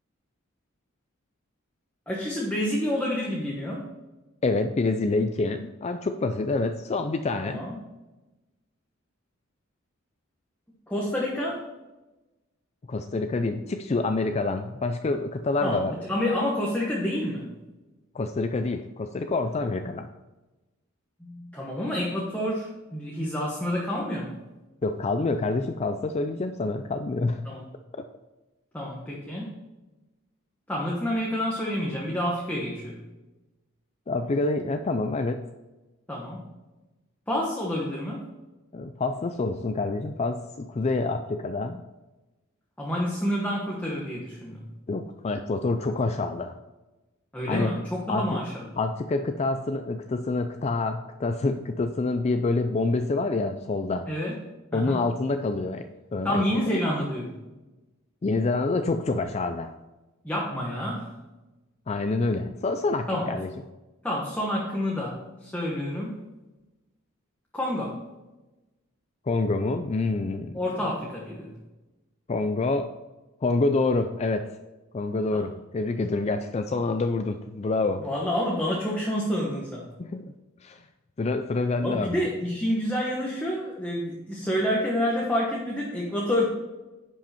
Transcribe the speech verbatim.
Açıkçası Brezilya olabilir gibi geliyor. Evet, Brezilya iki. Abi çok basit. Evet, son bir tane. Tamam. Costa Rica. Costa Rica değil. Çık şu Amerika'dan. Başka kıtalar da Tamam. var. Ama ama Costa Rica değil mi? Costa Rica değil. Costa Rica Orta Amerika'dan. Tamam ama Ekvator hizasında da kalmıyor mu? Yok, kalmıyor kardeşim. Kalsa söyleyeceğim sana. Kalmıyor. Tamam. Tamam peki. Tamam, Latin Amerika'dan söylemeyeceğim. Bir de Afrika'ya geçiyorum. Afrika'da e, tamam, evet. Tamam. Fas olabilir mi? Fas nasıl olsun kardeşim? Fas Kuzey Afrika'da. Ama hani sınırdan kurtarır diye düşündüm. Yok, Ekvator çok aşağıda. Öyle mi? Hani Çok daha mı Afri- aşağıda? Afrika kıtasını, kıtasını, kıta, kıtası, kıtasının bir böyle bombesi var ya solda. Evet. Onun Aha. altında kalıyor e- e, Tam Yeni Ekvator. Zelanda diyorum. Yeni Zelanda da çok çok aşağıda. Yapma ya. Aynen öyle. Son, son hakkın Tamam. kardeşim. Tamam, son hakkımı da söylüyorum. Kongo. Kongo mu? Hmm. Orta Afrika diye dedim. Kongo. Kongo doğru. Evet. Kongo Tamam. doğru. Tebrik ediyorum. Gerçekten son anda vurdun. Bravo. Vallahi ama bana çok şans tanıdın sen. Sıra, sıra bende Ama bir abi. de işin güzel yanı şu, e, söylerken herhalde fark etmedim. Ekvator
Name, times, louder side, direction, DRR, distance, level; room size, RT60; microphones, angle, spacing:
voice 1, 2.1-3.9 7.4-7.8 10.9-11.7 15.6-17.5 21.2-24.4 27.4-27.6 28.7-29.6 30.7-33.0 36.1-36.4 37.3-38.3 42.8-44.7 47.3-48.7 54.1-54.3 54.7-55.1 56.2-57.4 60.2-61.2 63.1-63.3 64.0-66.2 67.5-68.0 70.5-71.6 75.3-75.4 78.0-79.9 81.8-86.4, left 1 dB, 10° left, -4 dB, 1.3 m, -28 dB
voice 2, 4.4-7.6 12.9-15.9 18.1-20.1 24.8-27.4 28.0-28.1 34.1-35.4 38.7-41.8 44.9-46.6 47.5-47.7 48.1-48.3 48.8-54.1 54.7-56.4 58.2-59.7 61.9-63.5 69.3-70.6 72.3-72.9 73.4-74.5 74.9-78.0 80.0-80.3 80.6-80.9 81.2-82.2, left 3 dB, 30° left, 8 dB, 0.4 m, -27 dB
10.5 x 5.4 x 4.3 m, 1.1 s
head